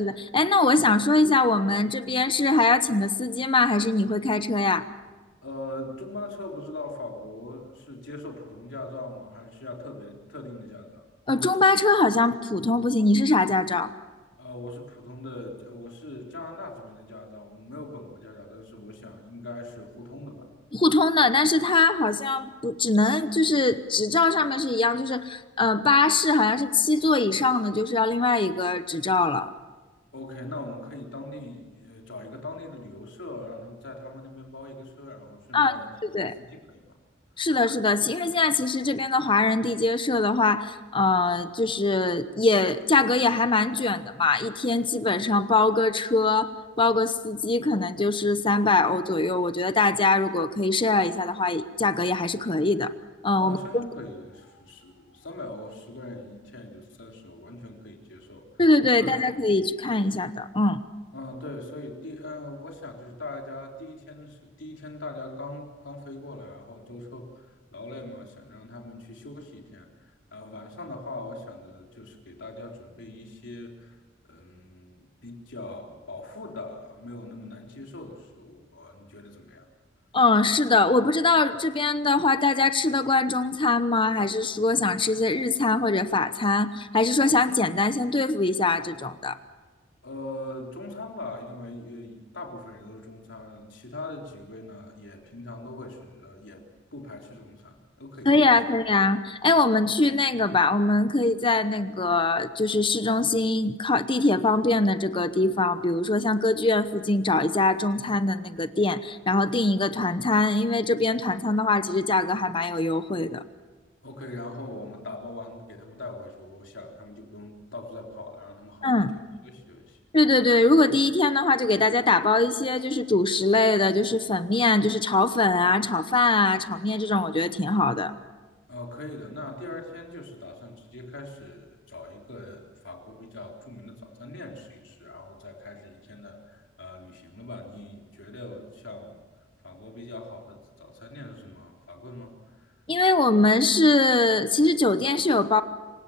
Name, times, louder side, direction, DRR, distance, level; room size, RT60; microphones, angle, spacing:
voice 1, 0.0-4.9 11.3-13.9 20.7-29.5 35.5-35.8 36.0-36.3 37.4-46.5 46.8-52.9 53.2-53.6 58.6-60.8 80.1-89.4 98.2-113.4 118.8-119.2 120.1-128.1 142.9-145.6, left 3 dB, 25° left, 12 dB, 0.9 m, -22 dB
voice 2, 5.4-11.0 14.4-20.5 30.1-35.9 36.2-36.9 53.4-58.5 58.9-59.2 61.1-67.5 67.7-74.0 74.2-79.7 90.0-96.6 96.9-98.6 114.0-119.1 119.4-120.0 128.7-139.2 139.6-142.7, left 2 dB, 80° left, 1 dB, 3.9 m, -41 dB
27.0 x 17.0 x 7.3 m, 1.3 s
head